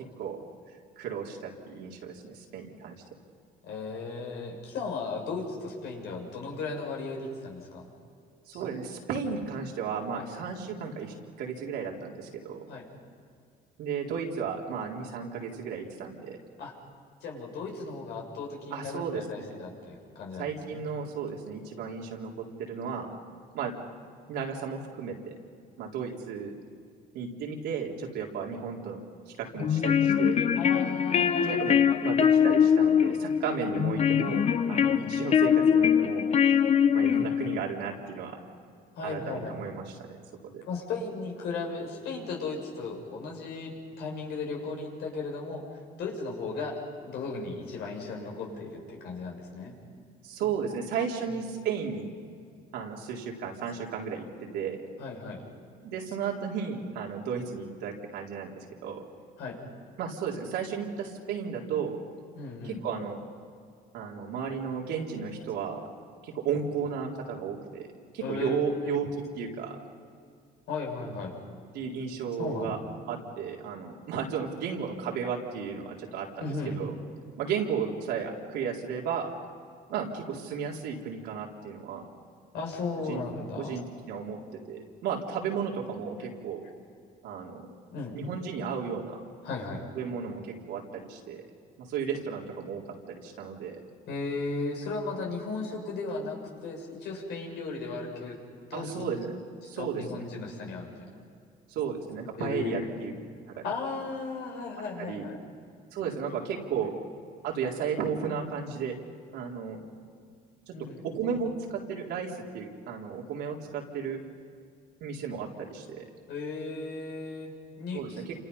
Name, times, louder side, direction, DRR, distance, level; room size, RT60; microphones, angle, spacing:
voice 1, 1.0-3.0 8.5-12.6 13.8-16.4 18.7-19.5 20.4-23.1 23.5-23.8 24.3-25.4 25.8-26.5 27.1-29.0 29.4-30.4 31.4-36.3 36.9-38.3 39.0-40.1 40.5-40.6 50.2-52.0 52.7-54.2 54.5-54.8 55.8-58.5 58.8-59.0 60.0-62.0 62.6-63.2 63.9-65.8 66.2-67.9 68.1-69.1 69.4-69.8 71.7-72.8 73.1-76.5 76.8-76.9 77.4-79.3 79.9-82.0 83.1-83.2 83.6-84.4 84.7-86.6 87.2-87.6 88.1-89.2 89.9-91.4 91.8-92.8 93.1-93.8 98.7-99.3 99.6-100.2 101.7-103.1 103.5-103.6 105.0-105.3 105.9-106.9 107.4-109.0 109.3-109.8 110.7-110.8 111.0-114.2 115.0-116.1 117.9-118.3, right 6 dB, 85° right, -1 dB, 4.0 m, -34 dB
voice 2, 3.6-7.9 8.5-8.6 10.1-10.4 12.7-12.9 16.6-16.7 17.2-20.8 30.6-31.6 39.0-39.6 40.7-45.6 46.0-49.7 55.0-55.4 59.4-59.6 62.4-62.8 68.2-69.3 70.7-71.3 72.4-72.8 76.4-76.8 82.5-83.8 87.9-88.2 89.4-89.8 94.1-98.4 98.7-99.1 99.8-101.1 102.4-103.0 103.6-105.4 110.7-111.0 116.3-118.2, left 3 dB, 80° left, 0 dB, 7.0 m, -36 dB
sound 1, 29.6-37.6, left 8 dB, 40° left, 1.0 m, -23 dB
29.5 x 27.5 x 5.6 m, 2.3 s
cardioid pair, 110°, 17 cm